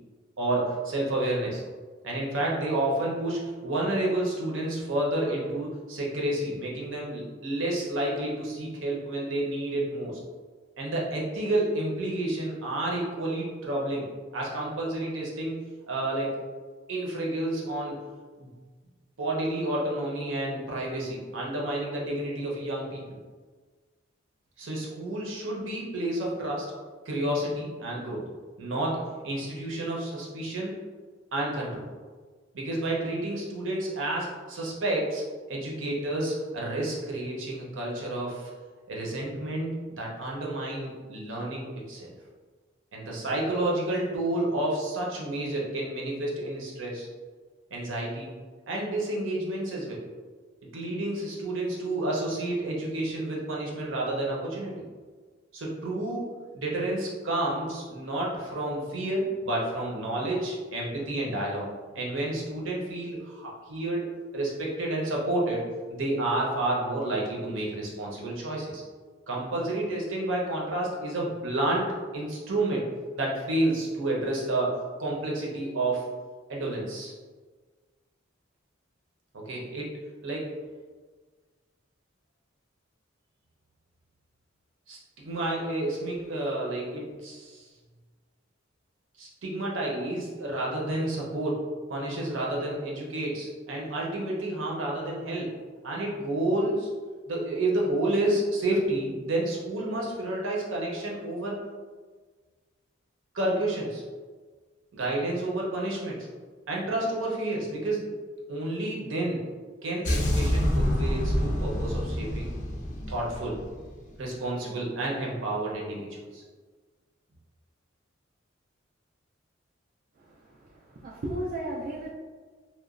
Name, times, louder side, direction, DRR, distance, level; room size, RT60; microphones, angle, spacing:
voice 1, 0.4-1.6 2.0-10.2 10.8-14.1 14.3-15.5 15.9-16.3 16.9-18.0 18.4-18.5 19.2-23.0 24.6-26.7 27.1-28.2 28.6-29.0 29.2-30.7 31.3-31.8 32.5-38.5 38.9-42.1 42.9-47.1 47.7-48.3 48.7-50.0 50.7-54.7 55.5-56.3 56.5-61.7 61.9-65.6 65.9-68.8 69.3-71.9 72.1-72.8 73.2-74.7 75.0-76.1 76.5-77.1 79.3-80.5 84.9-87.6 89.2-95.5 95.8-96.9 97.3-101.6 103.3-104.0 104.9-106.3 106.7-108.1 108.5-109.4 109.8-112.5 113.1-113.6 114.2-116.4, right 1 dB, 75° right, -3 dB, 0.7 m, -30 dB
sound 1, 110.0-114.1, left 1 dB, 40° left, 0.4 m, -27 dB
voice 2, 120.2-122.1, right 1 dB, 50° right, -4 dB, 0.3 m, -36 dB
2.9 x 2.1 x 2.4 m, 1.4 s
head